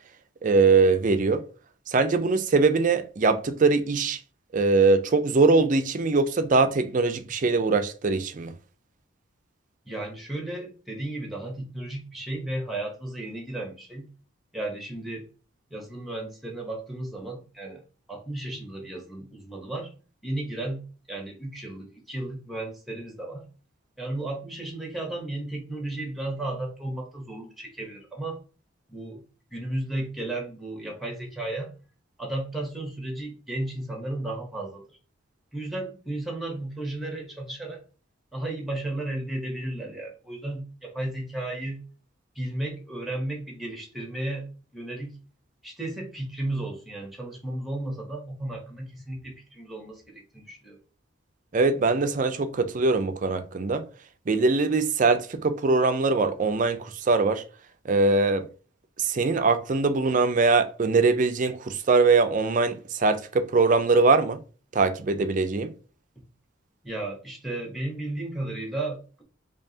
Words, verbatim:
e, veriyor. Sence bunun sebebi ne? Yaptıkları iş e, çok zor olduğu için mi yoksa daha teknolojik bir şeyle uğraştıkları için mi? Yani şöyle dediğin gibi daha teknolojik bir şey ve hayatımıza yeni giren bir şey. Yani şimdi yazılım mühendislerine baktığımız zaman yani altmış yaşında da bir yazılım uzmanı var. Yeni giren yani üç yıllık, iki yıllık mühendislerimiz de var. Yani bu altmış yaşındaki adam yeni teknolojiye biraz daha adapte olmakta zorluk çekebilir. Ama bu günümüzde gelen bu yapay zekaya adaptasyon süreci genç insanların daha fazladır. Bu yüzden bu insanlar bu projelere çalışarak daha iyi başarılar elde edebilirler yani. O yüzden yapay zekayı bilmek, öğrenmek ve geliştirmeye yönelik işte ise fikrimiz olsun yani çalışmamız olmasa da o konu hakkında kesinlikle fikrimiz olması gerektiğini düşünüyorum. Evet, ben de sana çok katılıyorum bu konu hakkında. Belirli bir sertifika programları var, online kurslar var. Ee, senin aklında bulunan veya önerebileceğin kurslar veya online sertifika programları var mı takip edebileceğim? Ya işte benim bildiğim kadarıyla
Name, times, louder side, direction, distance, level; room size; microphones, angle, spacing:
voice 1, 0.4-1.4 1.9-4.2 4.5-8.6 51.5-53.9 54.3-57.4 57.8-58.5 59.0-64.4 64.7-65.7, right 3 dB, 40° right, 0.4 m, -22 dB
voice 2, 9.9-14.1 14.5-15.3 15.7-17.8 18.1-19.9 20.2-23.5 24.0-28.4 28.9-29.2 29.5-31.7 32.2-34.8 35.5-37.8 38.3-41.8 42.3-44.5 44.7-45.2 45.6-50.8 66.8-69.2, right 1 dB, ahead, 0.9 m, -34 dB
4.6 x 2.8 x 2.7 m
head